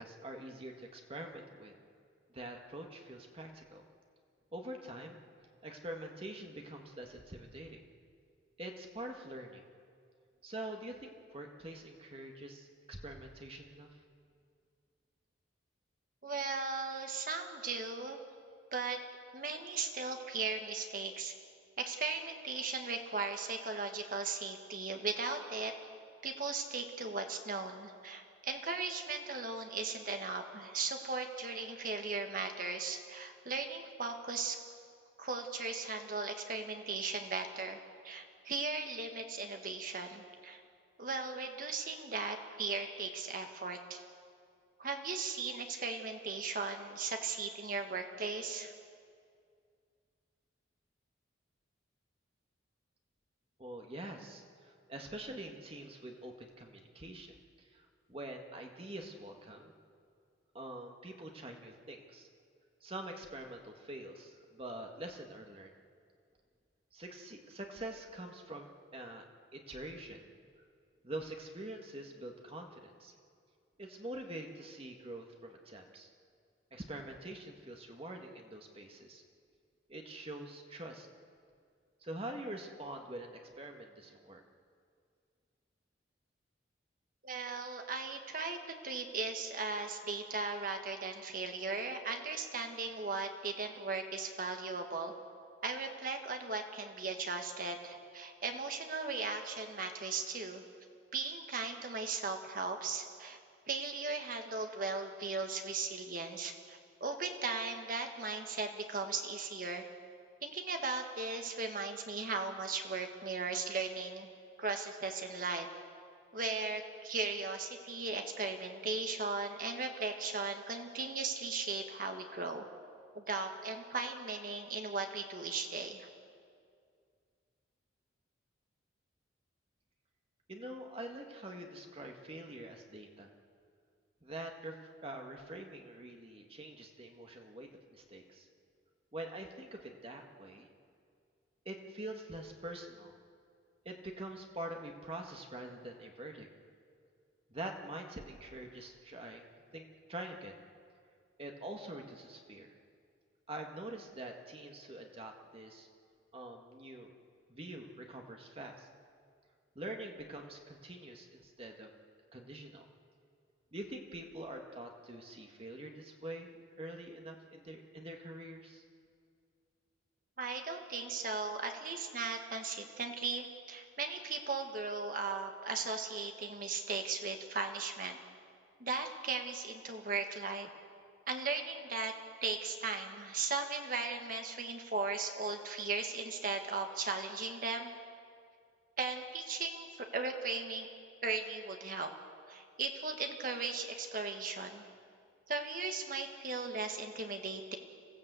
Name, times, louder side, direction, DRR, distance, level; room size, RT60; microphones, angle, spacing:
voice 1, 0.0-1.7 2.3-3.8 4.5-5.2 5.6-7.8 8.6-9.6 10.4-13.9 53.6-59.7 60.5-62.3 62.8-65.7 66.9-69.2 69.5-70.3 71.0-73.1 73.8-76.1 76.7-79.2 79.9-81.1 82.0-84.4 130.5-133.3 134.2-134.8 135.0-138.5 139.1-140.7 141.6-143.1 143.8-146.5 147.5-150.6 151.4-152.7 153.5-155.9 156.3-157.1 157.5-158.9 159.7-161.9 162.3-162.8 163.7-168.8, right 1 dB, 30° right, 3 dB, 1.6 m, -45 dB
voice 2, 16.2-18.2 18.7-19.0 19.3-21.3 21.8-25.7 26.2-34.6 35.2-37.8 38.0-40.6 41.0-44.0 44.8-48.7 87.2-88.6 88.8-95.1 95.6-100.6 101.1-103.4 103.7-109.9 110.4-114.3 114.6-115.7 116.3-122.6 123.1-126.1 170.4-178.2 178.8-180.7 181.3-182.1 182.4-187.9 189.0-190.9 191.2-192.1 192.5-194.8 195.5-197.8, right 4 dB, 45° right, 5 dB, 1.6 m, -37 dB
26.0 x 16.5 x 8.1 m, 2.2 s
head